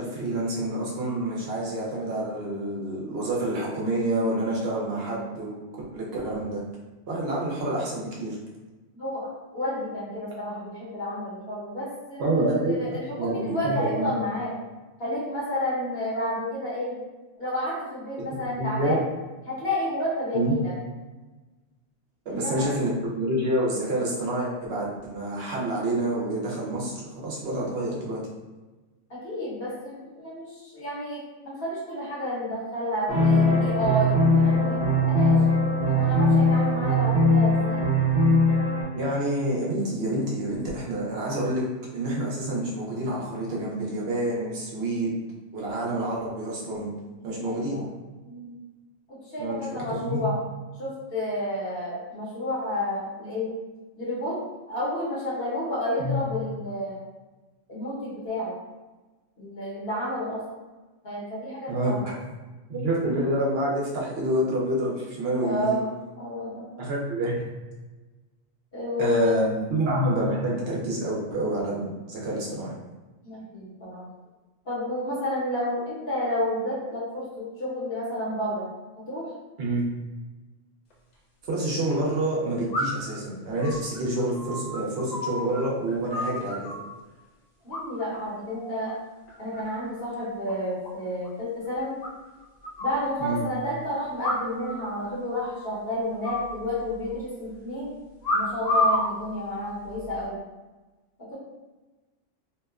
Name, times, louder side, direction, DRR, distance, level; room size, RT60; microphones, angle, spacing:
voice 1, 0.0-5.6 5.9-6.6 7.1-8.4 12.2-12.8 13.2-14.2 18.5-19.0 20.3-20.5 22.3-28.2 38.9-41.6 41.9-45.2 45.5-46.9 47.2-47.8 49.4-50.3 56.0-56.2 61.7-62.1 62.7-65.8 66.8-67.4 69.0-72.7 79.6-79.8 81.5-86.7 93.2-93.4, right 1 dB, 60° right, -4 dB, 0.8 m, -27 dB
voice 2, 8.9-14.5 15.0-17.0 17.4-19.0 19.5-20.7 22.3-22.7 29.1-31.2 31.4-35.4 35.9-37.8 47.2-47.9 48.2-48.6 49.1-50.4 50.8-53.5 54.0-54.4 54.7-57.0 57.7-58.5 59.4-60.4 61.0-62.1 65.4-66.7 68.7-69.4 73.2-74.1 74.6-77.3 77.6-78.7 79.1-79.2 87.6-88.9 89.4-91.9 92.8-97.9 98.3-100.4 101.3-101.4, left 1 dB, 50° left, -7 dB, 1.1 m, -30 dB
sound 1, 33.1-38.8, left 1 dB, 20° right, 0.7 m, -21 dB
sound 2, 80.9-81.0 82.7-83.2 83.6-85.6 85.9-86.9 87.7-88.2 88.5-88.9 89.3-89.8 90.1-90.2 90.4-90.5 90.8-90.9 91.2-91.3 92.0-93.0 94.1-94.7 95.0-95.1 95.4-95.8 96.2-97.1 98.2-99.1 99.8-100.2, left 1 dB, 80° left, 0.3 m, -29 dB
2.8 x 2.1 x 2.3 m, 1.2 s
omnidirectional pair, 1.4 m